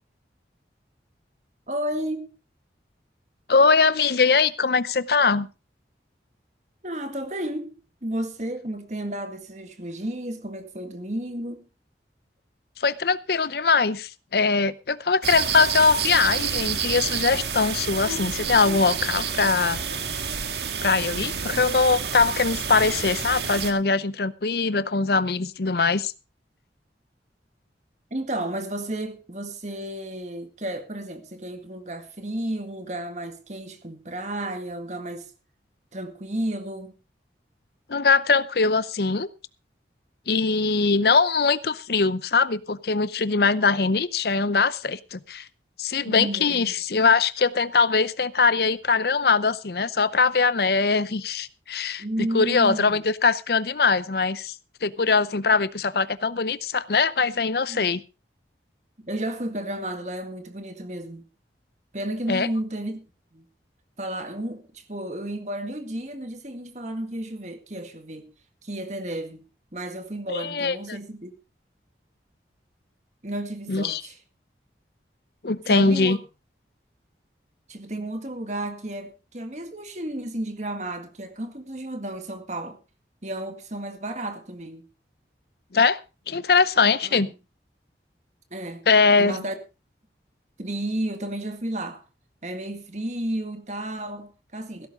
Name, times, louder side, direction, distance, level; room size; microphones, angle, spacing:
voice 1, 1.7-2.3 6.8-11.7 28.1-35.3 35.9-37.0 46.1-46.7 52.0-53.0 57.7-57.9 59.0-61.3 61.9-63.0 63.3-63.5 64.0-68.3 68.6-69.4 69.7-71.3 73.2-74.2 75.7-76.2 77.7-82.8 83.2-84.9 87.0-87.3 88.5-88.8 89.2-89.6 90.6-92.0 92.4-94.9, right 1 dB, 40° right, 1.9 m, -32 dB
voice 2, 3.5-5.5 12.8-19.8 20.8-26.1 37.9-39.3 40.3-45.5 45.8-54.5 54.8-58.0 62.3-62.5 70.3-70.8 73.7-74.0 75.4-76.2 85.7-86.0 86.3-87.3 88.9-89.4, left 4 dB, 60° left, 0.7 m, -22 dB
sound 1, 15.2-23.7, right 7 dB, 70° right, 1.8 m, -29 dB
Dog, 15.6-17.1 17.9-20.3, left 2 dB, 85° left, 1.2 m, -43 dB
15.5 x 13.0 x 3.6 m
head